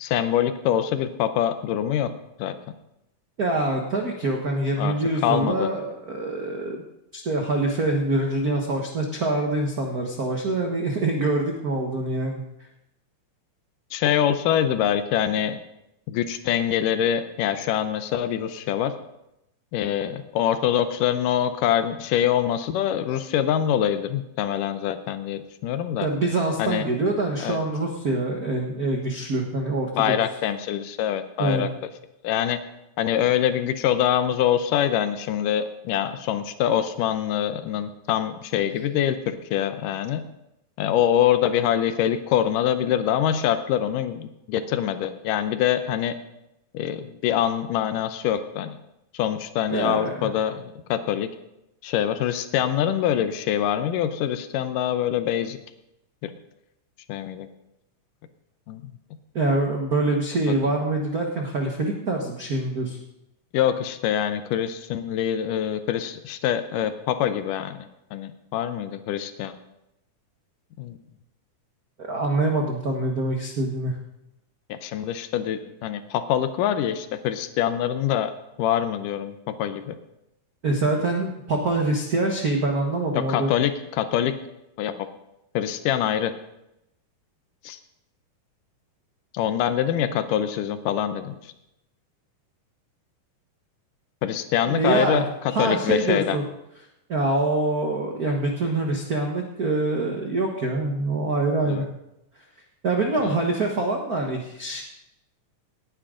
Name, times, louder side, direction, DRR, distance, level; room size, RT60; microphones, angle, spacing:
voice 1, 0.0-2.1 2.4-2.6 4.8-4.9 5.2-5.7 13.9-15.6 16.1-18.9 19.7-26.1 26.6-26.9 27.4-27.6 29.9-31.7 32.2-32.6 33.0-40.2 40.8-46.2 46.7-48.8 49.1-50.6 50.9-51.3 51.8-55.6 56.2-56.3 57.1-57.5 58.7-58.9 63.5-67.8 68.1-69.5 70.8-71.0 74.7-78.3 78.6-80.0 83.2-84.3 84.8-84.9 85.5-86.3 87.6-87.8 89.3-91.5 94.2-95.3 95.6-96.4 101.7-101.9 103.2-103.4, left 10 dB, 85° left, 10 dB, 2.4 m, -24 dB
voice 2, 3.4-6.8 7.1-12.4 26.0-30.1 31.4-31.7 49.7-50.3 59.3-63.0 72.0-74.0 80.6-83.6 94.7-95.2 95.5-96.4 97.1-101.8 102.8-104.8, right 2 dB, 55° right, 1 dB, 1.0 m, -25 dB
18.5 x 10.0 x 3.8 m, 0.86 s
omnidirectional pair, 3.7 m